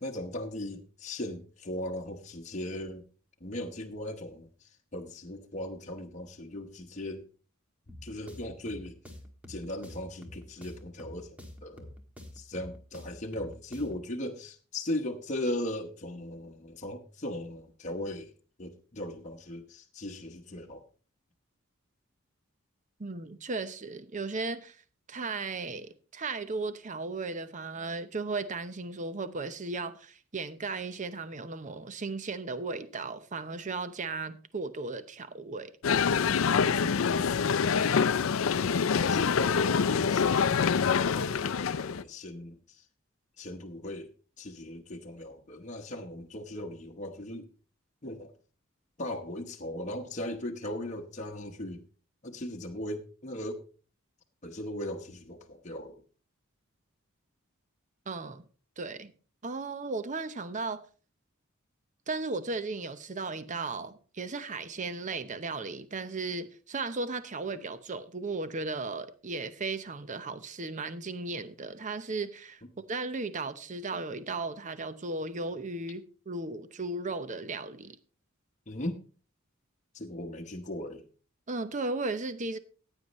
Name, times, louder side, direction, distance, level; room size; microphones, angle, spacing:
voice 1, 0.0-3.0 3.4-7.2 8.0-9.0 9.5-11.9 12.3-18.3 18.6-20.8 37.8-38.2 38.6-38.7 39.0-40.8 41.1-42.8 43.4-44.1 44.4-47.5 48.0-48.3 49.0-51.8 52.2-53.6 54.4-56.0 78.7-79.0 79.9-81.0, left 1 dB, 35° left, 1.0 m, -38 dB
sound 1, 7.9-14.1, left 1 dB, 5° right, 1.4 m, -48 dB
voice 2, 23.0-24.8 25.1-35.7 58.1-58.5 58.8-59.1 59.4-60.8 62.1-72.6 72.9-78.0 81.5-82.6, right 3 dB, 35° right, 0.7 m, -36 dB
London Underground- escalators at Baker Street, 35.8-42.0, left 6 dB, 70° left, 0.5 m, -26 dB
15.0 x 9.0 x 3.1 m
head